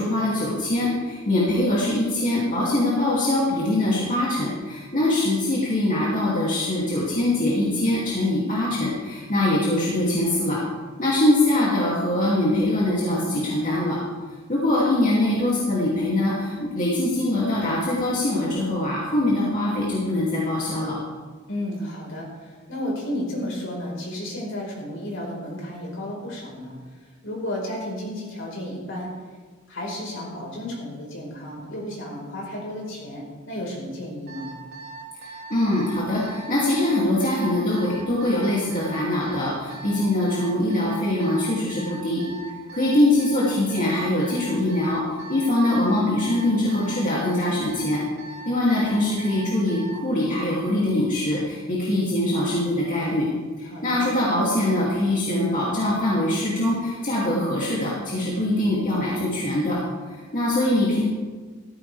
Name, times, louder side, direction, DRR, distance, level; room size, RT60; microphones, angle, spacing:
voice 1, 0.0-10.6 11.0-14.0 14.5-20.9 35.2-42.2 42.7-45.0 45.3-48.0 48.4-53.3 53.6-59.8 60.3-61.0, left 1 dB, 40° left, -7 dB, 2.6 m, -23 dB
voice 2, 21.5-26.7 27.0-29.1 29.7-34.5 53.6-54.0, left 1 dB, 65° left, -2 dB, 4.6 m, -33 dB
Alarm, 34.3-50.1, right 3 dB, 55° right, 2.9 m, -40 dB
14.5 x 14.0 x 3.4 m, 1.4 s
head